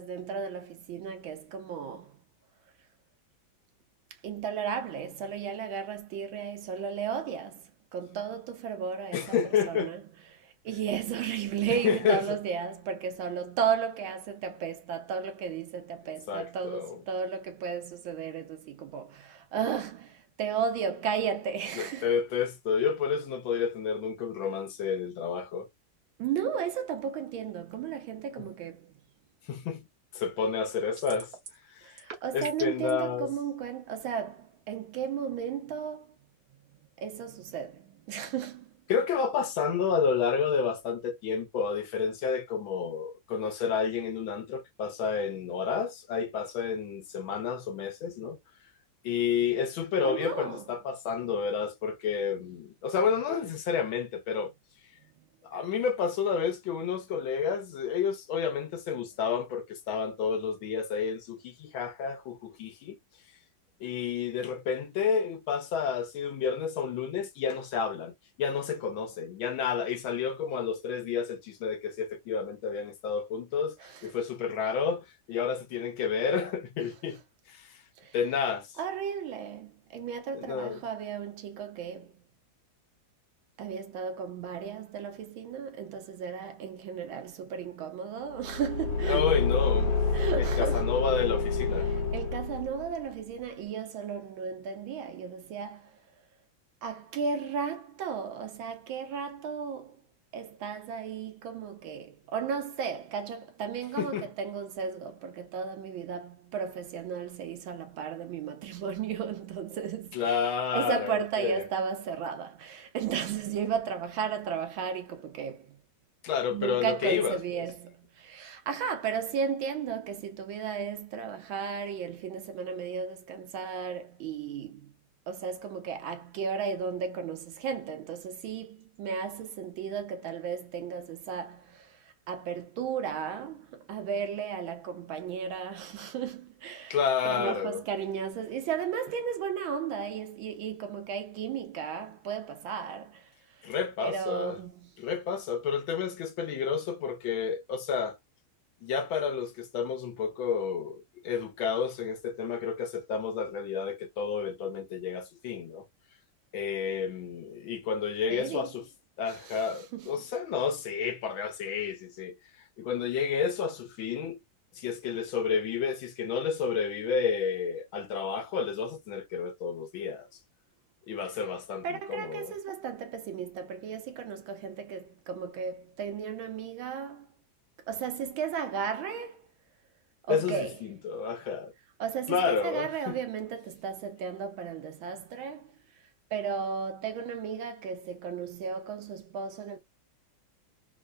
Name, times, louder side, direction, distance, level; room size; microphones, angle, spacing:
voice 1, 0.0-2.1 4.2-9.4 9.6-10.0 10.3-22.1 26.2-28.9 31.8-36.1 37.0-38.7 50.0-50.6 73.8-74.1 78.0-78.1 78.8-82.2 83.6-89.3 90.1-90.9 91.8-95.9 96.8-100.0 100.3-115.8 116.5-124.9 125.3-132.0 132.3-143.3 143.6-143.7 144.0-144.9 158.3-158.7 159.3-159.6 159.9-160.1 171.8-177.3 177.9-179.5 180.3-180.8 182.0-185.7 186.3-189.8, right 7 dB, 85° right, 1.6 m, -34 dB
voice 2, 9.1-9.9 11.8-12.2 16.3-17.0 21.8-25.7 28.4-28.5 29.5-29.8 30.1-31.3 31.7-32.0 32.3-33.3 38.9-48.4 49.0-54.5 55.4-63.0 63.8-68.1 68.4-77.2 77.5-77.8 78.1-78.7 80.3-80.8 89.1-90.0 90.4-92.2 104.0-104.3 110.1-111.6 116.2-117.4 136.9-137.8 143.6-144.6 145.0-148.2 148.8-155.8 156.5-158.8 159.2-162.3 162.8-164.4 164.8-170.3 171.1-172.5 180.3-181.7 182.3-183.2, left 6 dB, 85° left, 1.7 m, -30 dB
sound 1, 31.0-31.6 31.9-32.9, right 5 dB, 50° right, 1.3 m, -42 dB
Car / Engine, 88.3-92.9, left 4 dB, 60° left, 1.5 m, -28 dB
4.2 x 2.1 x 2.4 m
omnidirectional pair, 2.1 m